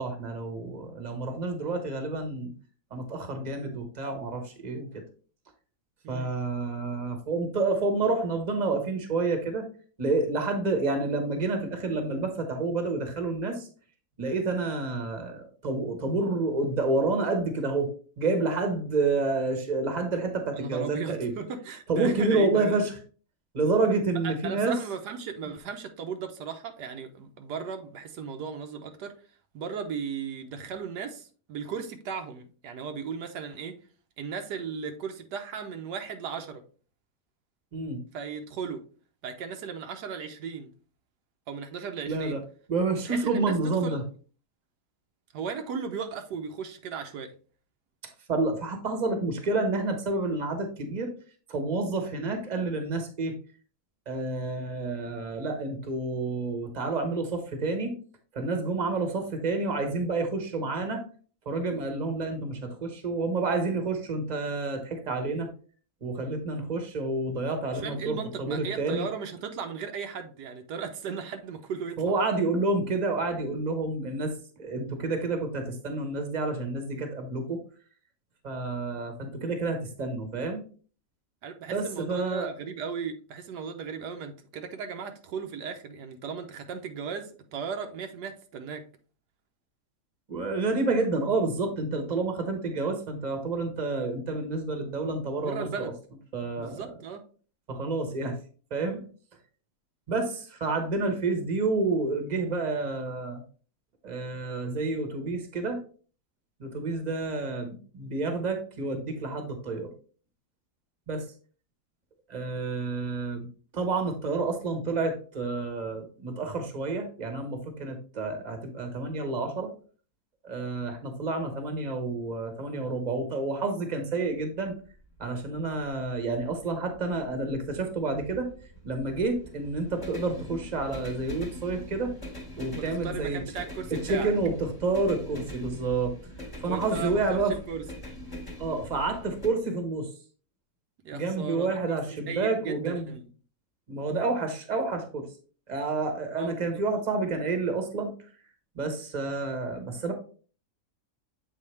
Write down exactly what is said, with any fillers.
اه احنا لو لو ما رحناش دلوقتي غالبا هنتأخر جامد وبتاع وما اعرفش ايه وكده. ف مم. فقمت فقمنا رحنا فضلنا واقفين شويه كده ل- لحد يعني لما جينا في الاخر لما الباب فتحوه وبداوا يدخلوا الناس. لقيت انا طب- طابور قد- ورانا قد كده اهو جايب لحد ش- لحد الحته بتاعت يا نهار الجوازات ابيض. تقريبا. ده طابور كبير غريب والله قوي. فشخ. لدرجه ان في انا بصراحه ما ناس. بفهمش ما بفهمش الطابور ده بصراحه، يعني بره بحس الموضوع منظم اكتر. بره بيدخلوا الناس بالكرسي بتاعهم، يعني هو بيقول مثلا ايه، الناس اللي الكرسي بتاعها من واحد لعشرة مم. فيدخلوا. بعد كده الناس اللي من عشرة لعشرين او من حداشر لا لعشرين. لا ما مشوش بحيث ان هم الناس النظام تدخل. ده. هو هنا كله بيوقف وبيخش كده عشوائي. فال- فحتى حصلت مشكله ان احنا بسبب ان العدد كبير. فموظف هناك قال للناس ايه، آه لا انتوا تعالوا اعملوا صف تاني. فالناس جم عملوا صف تاني وعايزين بقى يخشوا معانا. فالراجل قال لهم لا انتوا مش هتخشوا وهم بقى عايزين يخشوا. انت ضحكت علينا وخلتنا نخش وضيعت مش علينا فاهم ايه الدور في المنطق، الطابور ما هي الطياره التاني. مش هتطلع من غير اي حد، يعني الطياره هتستنى لحد ما كله فهو يطلع. قعد يقول لهم كده وقعد يقول لهم الناس انتوا كده كده كنتوا هتستنوا الناس دي علشان الناس دي كانت قبلكم. ف... فانتوا كده كده هتستنوا فاهم. عارف، بحس بس ف الموضوع ده غريب قوي، بحس الموضوع ده غريب قوي. ما انتوا كده كده يا جماعه تدخلوا في الاخر، يعني طالما انت ختمت الجواز الطياره مية في المية هتستناك. غريبة جدا اه بالظبط. انت طالما ختمت الجواز فانت يعتبر انت انت بالنسبة للدولة انت بره بره مصر البلد. اصلا. ف... بالظبط اه. فخلاص يعني فاهم. بس فعدينا الفيس دي وجه بقى آه زي اتوبيس كده. الاتوبيس ده بياخدك يوديك لحد الطيارة. بس آه طبعا الطيارة اصلا طلعت آه متأخر شوية. يعني أنا المفروض كانت هتبقى تمانية الا عشرة. آه، احنا طلعنا تمانية و تمانية وربع وط- وحظي كان سيء جدا. علشان انا يعني اصلا حتى انا انا اللي اكتشفته بعد كده لما جيت ان انت بتقدر تخش على زي ويب سايت كده وبتعمل وتختار زي المكان بتاع الكرسي تشيكن بتاعك. وبتختار الكرسي بالظبط. فانا وانت حظي ما وقع بقى اخترتش في- الكرسي. اه فقعدت في كرسي في النص. يا جنبي خساره، ده واحد على كرسي سيء الشباك وجنب. جدا. ما هو ده اوحش اوحش كرسي. آه، اه انا كان في بالظبط. واحد صاحبي كان قايل لي اصلا. بس آه، بس انا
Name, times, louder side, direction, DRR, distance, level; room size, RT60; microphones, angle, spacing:
voice 1, 0.0-2.5 2.9-4.9 6.1-9.7 10.0-13.7 14.2-17.9 18.2-21.3 21.9-22.9 23.5-24.7 37.7-38.0 42.1-42.4 42.7-44.0 48.3-51.1 51.5-53.4 54.1-58.0 58.3-61.0 61.4-65.5 66.0-69.1 72.0-77.6 78.4-80.6 81.7-82.5 90.3-95.9 96.3-96.9 97.7-98.4 98.7-99.0 100.1-103.4 104.0-105.8 106.6-109.9 111.1-111.3 112.3-113.5 113.7-119.7 120.4-124.7 125.2-128.5 128.8-132.1 132.6-133.4 134.0-136.1 136.6-137.6 138.6-140.1 141.1-143.1 143.9-145.3 145.7-148.1 148.7-150.1, right 3 dB, 30° right, 5 dB, 1.2 m, -29 dB
voice 2, 20.5-22.8 24.2-29.1 29.5-33.7 34.2-36.6 38.1-38.8 39.2-40.7 41.5-42.4 43.0-43.5 43.8-44.0 45.3-47.3 67.7-72.1 81.4-88.8 95.4-96.0 96.6-97.2 132.7-134.3 136.7-137.8 141.0-143.2 146.4-146.8, right 6 dB, 80° right, 6 dB, 1.3 m, -36 dB
sound 1, 124.3-139.5, equal, 15° left, 1.1 m, -43 dB
7.6 x 4.2 x 3.2 m, 0.40 s
omnidirectional pair, 1.8 m